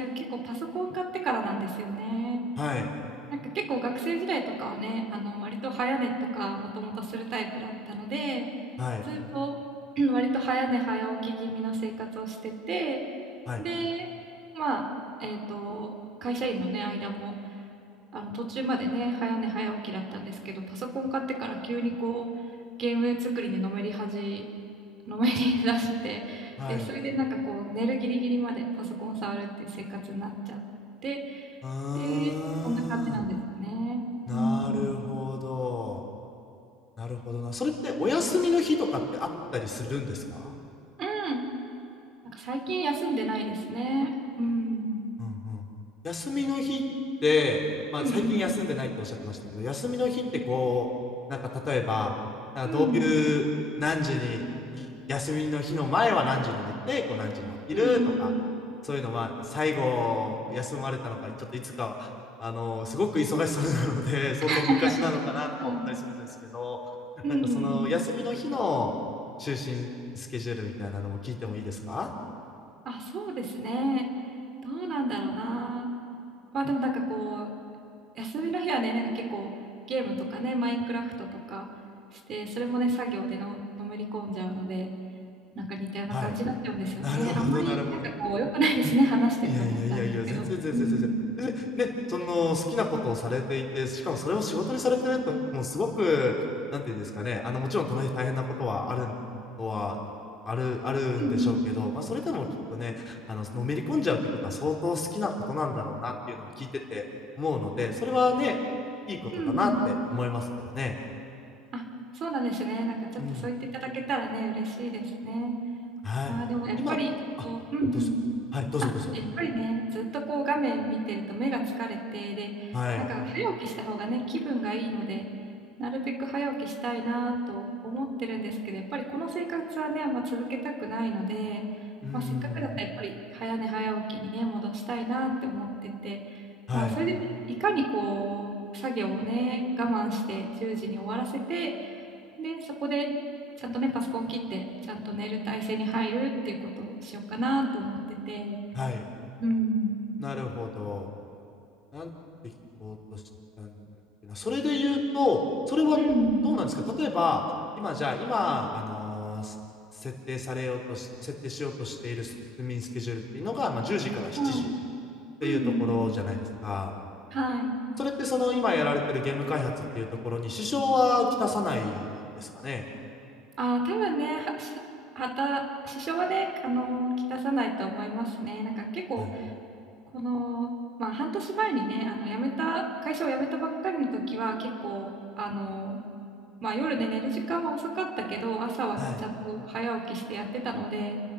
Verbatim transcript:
結構パソコン買ってからなんですよね。はい。なんか結構学生時代とかはね、あの割と早寝とかもともとするタイプだったので、はい。ずっと割と早寝早起き気味の生活をしてて、はい。で、まあ、えっと、会社員のね、間も、あの途中までね、早寝早起きだったんですけど、パソコン買ってから急にこう、ゲーム作りにのめりはじのめり出して、で、そはい。れでなんかこう寝るギリギリまでパソコン触るっていう生活になっちゃって、で、そんな感じなんですよね。うなるん。ほど。なるほどな。それってお休みの日とかってあったりするんですか？うん。なんか最近休んでないですね。うん。うんうん。休みの日って、まあ、最近うんうん。休んでないっておっしゃってましたけど、休みの日ってこう、なんか例えば、なんかどううん。いう何時に、い休みの日の前は何時に寝て、こう何時に起きうんるとか、うん。そういうのは最後休まれたのがちょっといつか、あの、すごく忙しそうなので、相当昔なのかなとか思ったりするんですけど、うんうなんかそのん。休みの日の就寝スケジュールみたいなのも聞いてもいいですか？あ、そうですね。どうなんだろうな。ま、でもなんかこう、休みの日はね、なんか結構ゲームとかね、マインクラフトとかして、それもね、作業でののめり込んじゃうので、なんか似たようなはい。感じになっちゃうんですよね。あんなるほどまりなんかなるほど。こう良くないですね、話していやいると思ったやいやいや、んですけど。全然全然全然。うん。でで、その好きなことをされていて、しかもそれを仕事にされてると、もうすごく、なんていうんですかね、あの、もちろんとね、大変なことはあるとはあるあるんでしょうんうん。うけど、ま、それでもきっとね、あの、のめり込んじゃうってことは相当好きなことなんだろうなっていうのを聞いてて思うので、それはね、いいこうんうとだなってん。思いますけどね。あ、そうなんですね。なんかちょっとそううん。言っていただけたらね、嬉しいですね。まあ、ではい。もやっぱ今りあ、こううんうどうぞ。ん。はい、どうぞあ、どうぞ。やっぱりね、ずっとこう画面見てると目が疲れて、で、はい。なんか早起きした方がね、気分がいいので、なるべく早起きしたいなと思ってるんですけど、やっぱりこの生活はね、あんま続けたくないので、うーま、せっかくだったらやっぱりん。早寝早起きにね、戻したいなって思ってて、まあ、それはい。でいかにこう作業をね、我慢してじゅうじに終わらせて、で、そこでちゃんとね、パソコン切って、ちゃんと寝る体勢に入るっていうことをしようかなと思ってて。はい。うん。なるほど。なんて聞こうとしたんだっけな。それで言うと、それはうん。どうなんですか？例えば、今じゃあ、今、あの、す設定されようとし設定しようとしている睡眠スケジュールっていうのが、ま、じゅうじからしちじっはい。ていうとこうんうん。ろじゃないですか。はい。それってその今やられてるゲーム開発っていうところに支障はきたさないですかね？ああ、多分ね、はしはた支障はね、あの、きたさないと思いますね。なんか結構、はい。この、まあ、半年前にね、あの、辞めた会社を辞めたばっかりの時は結構、あの、まあ、夜で寝る時間は遅かったけど、朝はね、ちゃはい。んと早起きしてやってたので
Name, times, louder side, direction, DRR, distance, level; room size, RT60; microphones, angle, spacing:
voice 1, 0.0-2.4 3.3-8.5 9.1-9.5 10.0-13.0 13.6-14.1 14.5-14.8 15.2-15.9 16.2-17.3 18.1-22.3 22.8-24.5 25.0-30.6 31.0-31.5 32.0-32.3 32.6-34.0 34.3-34.9 41.0-41.4 42.2-45.0 48.0-48.5 52.6-53.2 57.7-58.4 64.5-65.1 65.6-65.9 67.2-67.9 72.9-74.1 74.6-75.9 76.5-77.5 78.2-79.5 79.9-81.7 82.1-84.9 85.5-91.1 101.2-101.6 109.3-109.9 111.7-111.8 112.1-115.6 116.3-117.1 117.4-118.2 118.8-125.3 125.8-131.6 132.1-136.2 136.7-137.3 137.6-141.7 142.4-143.1 143.6-148.6 149.4-149.9 155.9-156.5 164.4-164.7 165.4-166.0 167.3-167.8 173.6-174.8 175.2-179.5 180.1-180.7 181.0-185.1 185.4-186.0 186.6-191.2, right 2 dB, 40° right, 5 dB, 3.7 m, -30 dB
voice 2, 2.6-2.9 8.8-9.0 13.5-13.6 26.6-26.9 31.6-33.2 34.3-36.0 37.0-40.5 45.2-45.6 46.0-46.8 47.2-47.6 47.9-50.9 51.3-52.1 52.5-53.5 53.8-58.3 58.8-62.1 62.4-66.8 67.3-68.9 69.4-72.1 86.1-86.3 87.0-88.1 89.4-91.1 91.4-96.3 96.7-99.2 99.6-100.0 100.5-107.0 107.4-108.6 109.1-111.0 113.2-113.5 116.0-116.3 116.8-117.0 117.9-118.0 118.5-119.2 122.7-123.1 132.0-132.8 136.7-137.0 148.7-149.0 150.2-151.1 151.9-152.1 152.8-153.2 153.6-153.8 154.2-156.0 156.4-157.4 157.8-159.5 160.0-164.7 165.4-166.9 168.0-172.1 172.4-172.8 179.2-179.3 189.0-189.2, left 3 dB, 20° left, 0 dB, 4.0 m, -29 dB
29.5 x 22.5 x 6.4 m, 2.6 s
supercardioid pair, 115°, 0 cm